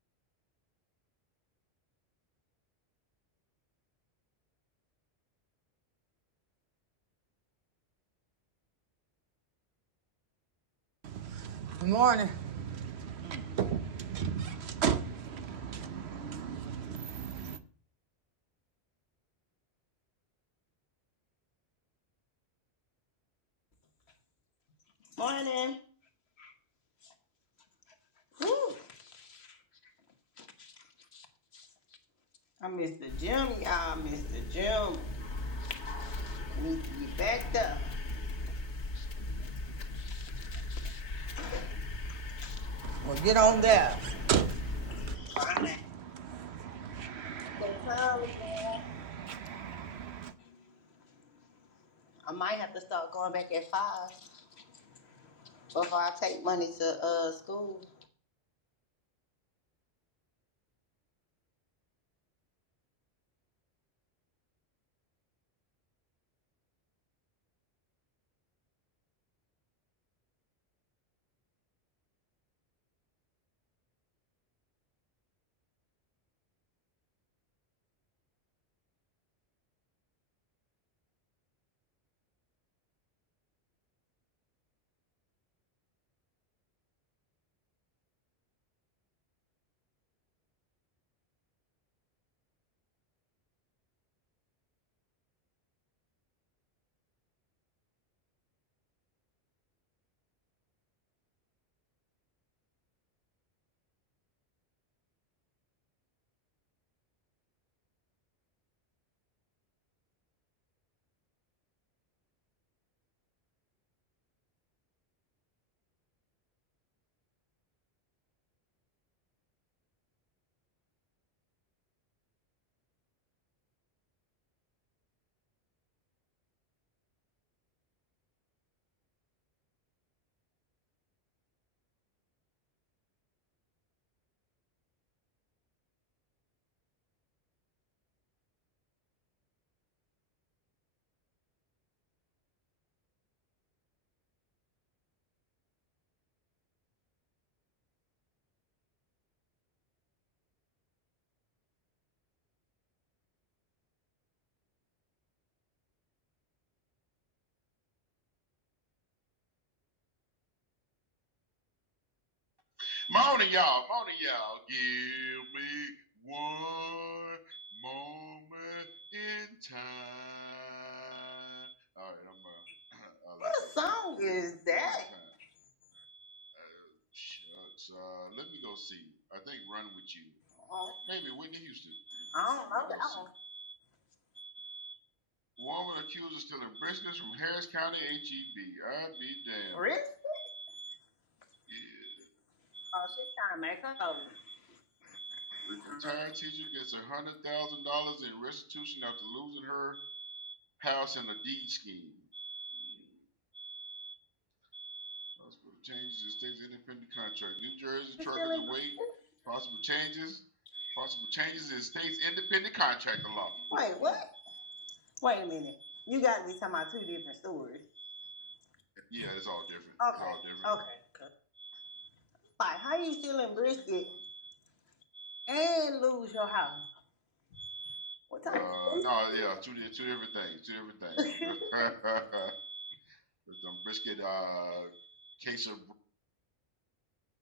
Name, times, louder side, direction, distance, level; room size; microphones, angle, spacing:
voice 1, 11.0-17.6 42.8-45.7 46.0-50.3, right 7 dB, 70° right, 1.0 m, -32 dB
voice 2, 25.2-25.8 26.4-26.5 28.4-29.6 30.4-30.7 31.1-31.3 31.5-31.7 32.6-35.2 35.6-38.0 38.9-39.1 39.9-41.8 42.0-42.7 44.9-45.8 47.6-48.8 50.4-50.5 52.2-57.9 173.4-175.1 180.7-180.9 182.1-183.3 189.7-190.4 190.7-190.8 192.9-194.4 194.7-194.8 195.0-195.2 195.5-196.2 208.4-208.6 209.0-209.1 210.8-211.0 213.7-214.3 215.2-215.7 216.1-217.8 220.0-220.4 220.6-221.3 222.6-224.0 225.5-226.8 228.3-229.0 229.3-229.4 231.2-231.7, left 4 dB, 70° left, 1.5 m, -34 dB
sound 1, 33.1-45.2, left 2 dB, 85° left, 1.7 m, -38 dB
voice 3, 162.8-173.9 174.8-175.3 175.9-180.3 180.7-182.5 182.9-183.8 184.3-185.0 185.6-189.8 190.3-191.0 191.7-192.2 192.7-193.4 194.0-194.6 195.1-203.1 203.5-204.2 204.7-209.0 209.5-210.4 210.7-213.7 214.0-214.2 214.5-215.0 215.6-216.1 216.8-217.4 217.9-218.6 219.1-220.9 221.5-222.1 222.8-223.3 223.9-224.6 225.1-225.7 226.3-226.9 227.5-228.2 228.4-233.2 233.5-235.9, right 1 dB, 25° right, 0.8 m, -38 dB
8.5 x 5.8 x 6.7 m
omnidirectional pair, 1.1 m